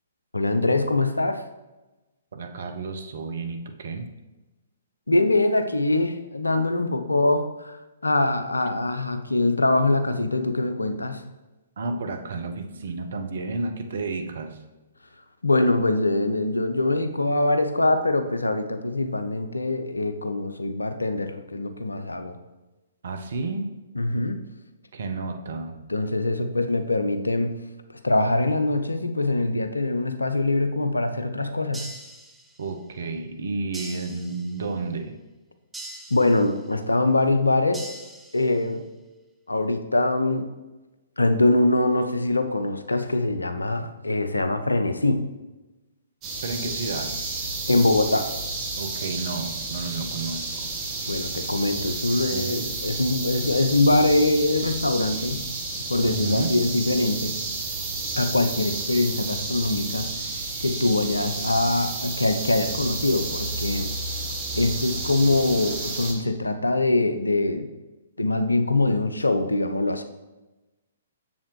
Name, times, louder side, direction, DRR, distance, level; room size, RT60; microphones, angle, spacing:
voice 1, 0.3-1.4 5.1-11.2 15.4-22.4 24.0-24.4 25.9-27.6 27.9-31.9 36.1-37.9 38.3-38.8 39.5-40.5 41.2-45.2 47.7-48.3 51.1-55.4 55.9-57.3 58.2-60.1 60.6-63.9 64.6-67.7 68.2-70.0, left 2 dB, 75° left, 8 dB, 0.6 m, -23 dB
voice 2, 2.3-4.1 11.8-14.6 23.0-23.7 24.9-25.8 32.6-35.2 46.4-47.2 48.8-50.5 52.3-52.7 56.0-56.6 58.2-58.3, right 3 dB, 55° right, 5 dB, 0.7 m, -31 dB
sound 1, 31.7-32.8 33.7-34.8 35.7-36.8 37.7-38.8, right 1 dB, 5° right, 0.5 m, -42 dB
sound 2, 46.2-66.1, right 3 dB, 25° right, 1.4 m, -31 dB
7.2 x 6.9 x 3.2 m, 1.1 s
figure-of-eight pair, 120°, 0 cm